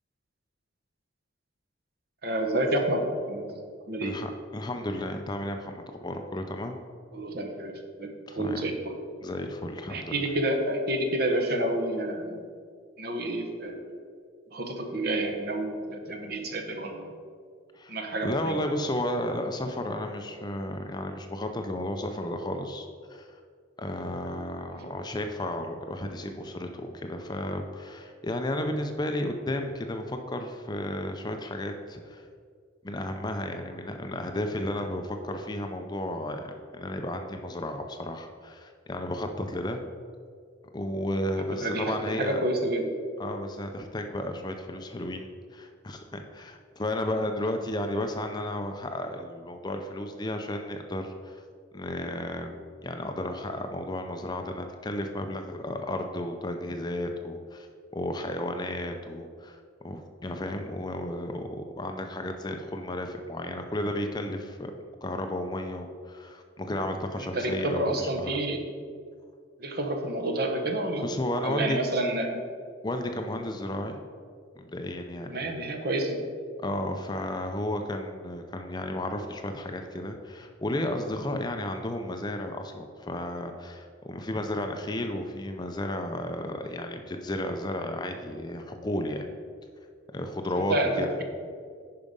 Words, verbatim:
آه، ازيك يا احمد؟ آه، عامل الح... ايه؟ الحمد لله. انت عامل ايه يا محمد؟ اخبارك كله تمام؟ كله تمام يا باشا، كله زي طيب. الفل. زي الفل الحمد احكي لي لله. كده احكي لي كده يا باشا، ناوي ناوي ايه في خططك الجايه؟ يعني ناوي تعمل ايه؟ تسافر ولا معاك حاجه لا والله، معينه؟ بص، هو لا سفر، انا مش يعني مش بخطط لموضوع سفر ده خالص. آه مش هينفع الواحد يسيب اسرته وكده. ف يعني انا بالنسبه لي قدام كده بفكر في شويه حاجات. من اهمها يعني من من اهدافي اللي انا بفكر فيها موضوع ان انا يبقى عندي مزرعه بصراحه. يعني بخطط لده. طب وبس دي طبعا دي حاجه هي. كويسه جدا. اه بس هتحتاج بقى شوية فلوس حلوين. فأنا بقى دلوقتي يعني بسعى إن أنا أحقق الموضوع الفلوس دي عشان نقدر ن... يعني أقدر أحقق موضوع المزرعة ده. إنها تتكلف مبلغ أرض وتجهيزات و... وحيوانات و... و... يعني فاهم و... و... وعندك حاجات زي دخول مرافق معينة. كل ده بيكلف كهرباء ومية. وممكن أعمل طاقة انت ليك شمسية لو خبره اصلا في هنشتغل. ليك خبره في الموضوع ده قبل كده ولا؟ بص، هو أنا او يعني والدي مثلا. والدي كان مهندس زراعي مبدئيا يعني. ما دي حاجه كويسه. اه فهو كان كان يعني معرفني شوية حاجات كده. وليه أصدقاء يعني عندهم مزارع أصلا. ف وفي مزارع نخيل وفي مزارع آه، يعني بتتزرع زرع عادي حقول يعني. آه، بس انت خضروات انت وكده.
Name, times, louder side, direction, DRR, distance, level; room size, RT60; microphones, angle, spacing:
voice 1, 2.2-3.6 3.9-4.2 7.1-7.7 8.0-9.0 9.9-12.4 13.0-13.8 14.5-17.1 17.9-18.6 24.7-24.8 41.6-42.9 67.3-68.6 69.6-71.1 71.4-72.4 75.3-76.3 90.7-91.2, right 1 dB, 50° right, 3 dB, 1.0 m, -29 dB
voice 2, 4.0-6.8 8.3-8.7 9.2-10.2 17.7-17.9 18.2-23.4 23.8-32.2 32.8-39.8 40.7-42.4 43.2-51.4 51.7-52.5 52.8-57.7 57.9-68.4 71.0-71.8 72.8-74.0 74.6-75.4 76.6-89.3 90.1-91.1, left 1 dB, 20° left, 5 dB, 0.5 m, -33 dB
10.5 x 4.8 x 5.3 m, 2.1 s
head